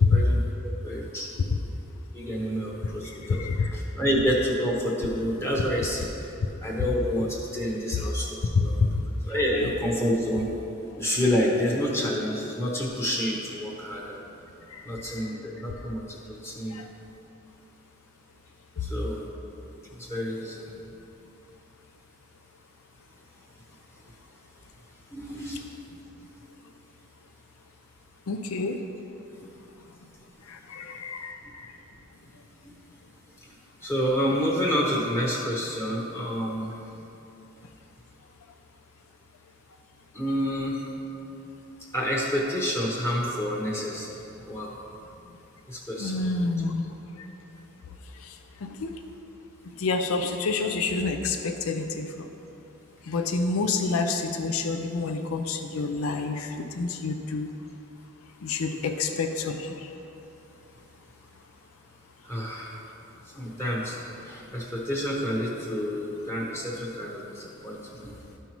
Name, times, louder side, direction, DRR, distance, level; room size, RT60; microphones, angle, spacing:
voice 1, 0.8-1.3 2.1-6.3 6.6-8.4 8.6-8.9 9.3-10.5 11.0-14.2 14.8-16.8 18.8-19.3 19.9-20.6 25.1-25.7 32.6-32.7 33.4-33.5 33.8-36.8 40.1-40.8 41.9-44.2 44.5-44.7 45.7-46.3 62.2-62.8 63.3-68.2, equal, 15° left, -4 dB, 0.9 m, -28 dB
voice 2, 3.3-3.7 4.2-4.3 7.9-8.0 8.5-8.9 9.3-9.7 14.7-15.2 16.7-16.9 28.3-28.8 30.5-31.7 34.3-34.4 46.0-46.8 48.6-48.9 49.8-52.3 53.1-57.5 58.4-59.7, left 4 dB, 85° left, 6 dB, 0.5 m, -28 dB
12.5 x 5.5 x 3.0 m, 2.9 s
head